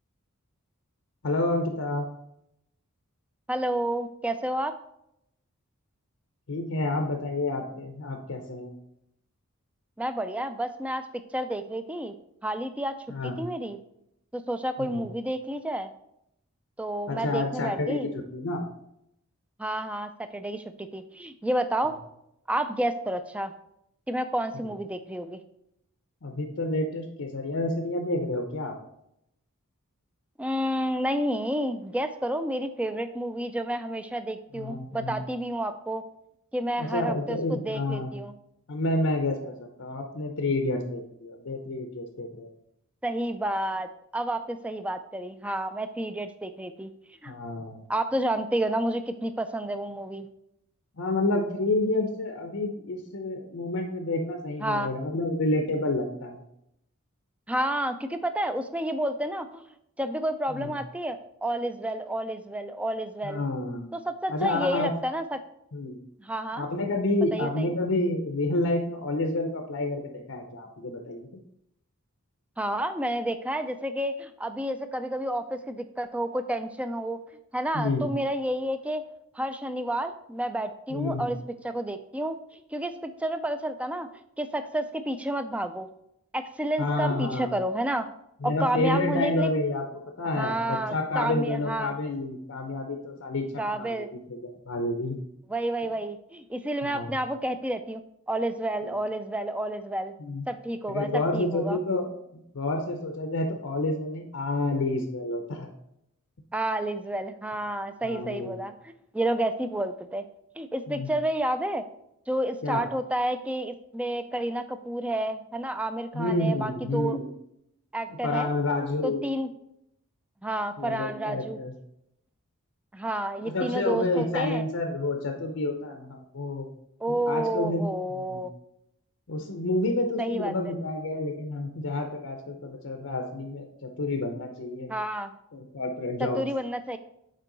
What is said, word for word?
Hello Ankita. Hello. कैसे हो आप? ठीक है, आप बताइए, आपके आप कैसे हैं? मैं बढ़िया। बस मैं आज पिक्चर देख रही थी। खाली थी, आज छुट्टी थी हाँ। मेरी। तो सोचा कोई हम्म। मूवी देख ली जाए। तो मैं अच्छा, आज देखने बैठ सैटरडे की गई। छुट्टी ना? हाँ हाँ, सैटरडे की छुट्टी थी। ये बताओ, हम्म। आप गेस करो अच्छा, कि मैं कौन सी हम्म। मूवी देख रही होगी। अभी तो लेटेस्ट केसरिया वेसरिया देख रहे हो क्या आप? हम्म, नहीं, गेस करो मेरी फेवरेट मूवी जो मैं हमेशा देखती हूँ, हम्म। बताती भी हूँ आपको कि मैं अच्छा, हर हफ्ते उसको एक देख लेती हूँ। हाँ, मैं मैं गेस कर सकता हूँ, आपने थ्री इडियट्स देख लिया, दे थ्री इडियट्स देख रहे हो? सही बात। अब आपने सही बात करी। हाँ, मैं थ्री इडियट्स देख रही थी। हाँ। आप तो जानते ही हो ना मुझे कितनी पसंद है वो मूवी। हाँ, मतलब थ्री इडियट्स अभी इस मोमेंट में देखना सही नहीं हाँ रहेगा, मतलब रिलेटेबल लगता है। हाँ, क्योंकि पता है उसमें ये बोलते हैं ना, जब भी कोई प्रॉब्लम हम्म। आती है, all is well, all is well, all is well. हाँ। तो सबसे अच्छा अच्छा, यही आप लगता है ना सक... हम्म हाँ हाँ, आपने कभी बताइए आपने बताइए। कभी रियल लाइफ में ऑल इज वेल को अप्लाई करके देखा है क्या? आप मुझे बताइए तो। हाँ, मैंने देखा है, जैसे कि अभी ऐसे कभी कभी ऑफिस की दिक्कत हो, कोई टेंशन हो, है ना, तो हम्म। मेरा यही है कि हर शनिवार मैं बैठती हूँ और इस हम्म। पिक्चर को देखती हूँ। क्योंकि इस पिक्चर में पता चलता ना कि सक्सेस के पीछे मत भागो, एक्सीलेंस का हाँ पीछा हाँ। करो, है ना। और मेरा कामयाब फेवरेट होने के लिए, डायलॉग है ये, आपको पता है? हाँ बच्चा काबिल कामया बनो हाँ काबिल, कामयाबी तो साली छठ मारने काबिल, पीछे भागेगी। वही वही वही। इसीलिए मैं अपने हाँ। आप को कहती रहती हूँ, all is well, all is well, all is well. हम्म। सब ठीक होगा, अगर सब गौर से ठीक सोचे होगा। तो गौर से सोचा जाए तो ऑल इज वेल नहीं, ऑल इज वेल होता है। ऑल इज वेल, हाँ सही सही हाँ। बोला। ये लोग ऐसे ही बोलते थे। इस पिक्चर हम्म। में याद है, जो क्या? स्टार्ट होता है कि इसमें करीना कपूर है है ना, आमिर खान है, हम्म। बाकी दो हम्म। एक्टर हैं। फरहान राजू तो तीन, हाँ और दो फरहान राजू, कैरेक्टर्स। हाँ ये सबसे तीनों वो दोस्त एक होते हैं। साइलेंसर, वो चतुर भी होता है ना वो। आजकल के ओहो, उस मूवी में तो उसको सही बात बुड़बक है। दिखाया गया है, लेकिन हम जहां तक आजकल पता चल रहा है, असली में चतुर ही बनना चाहिए हाँ, कॉर्पोरेट चतुरी जॉब्स। बनना चाहिए।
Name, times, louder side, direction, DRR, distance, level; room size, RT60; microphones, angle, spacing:
voice 1, 1.2-2.0 6.5-8.7 13.1-13.4 14.8-15.0 17.1-18.6 26.2-28.8 34.5-35.2 36.8-38.1 38.7-39.5 39.8-42.5 47.3-47.8 51.0-56.4 60.5-60.7 63.2-63.9 64.3-64.9 65.7-66.0 66.6-71.3 77.7-78.1 80.9-81.3 86.8-87.6 88.4-89.8 90.2-93.5 93.7-93.9 94.7-95.2 96.8-97.1 98.8-98.9 100.2-100.4 100.9-102.1 102.5-105.7 108.0-108.6 110.9-111.1 112.6-112.8 116.1-117.3 118.2-119.3 120.8-121.7 123.5-126.7 127.1-127.8 128.1-128.5 129.3-134.9 135.5-136.4, left 2 dB, 75° left, 4 dB, 0.7 m, -29 dB
voice 2, 3.5-4.7 10.0-12.1 12.4-13.0 13.2-13.8 14.3-15.9 16.8-18.1 19.6-22.0 22.5-23.5 24.1-25.4 30.4-36.0 36.5-38.3 43.0-46.9 47.2-47.3 47.9-50.3 54.6-54.9 57.5-63.4 63.9-65.4 66.2-66.7 67.3-67.7 72.6-77.2 77.5-79.0 79.3-81.4 81.6-84.1 84.4-85.9 86.3-88.1 88.4-89.5 90.4-91.9 93.6-94.1 95.5-98.0 98.3-100.1 100.5-101.8 106.5-110.2 110.6-111.8 112.3-117.2 117.9-118.5 119.0-119.5 120.4-121.6 122.9-124.6 127.0-128.5 130.2-130.5 134.9-135.3 136.2-137.0, right 1 dB, 5° right, 9 dB, 0.3 m, -30 dB
7.4 x 4.5 x 3.9 m, 0.80 s
head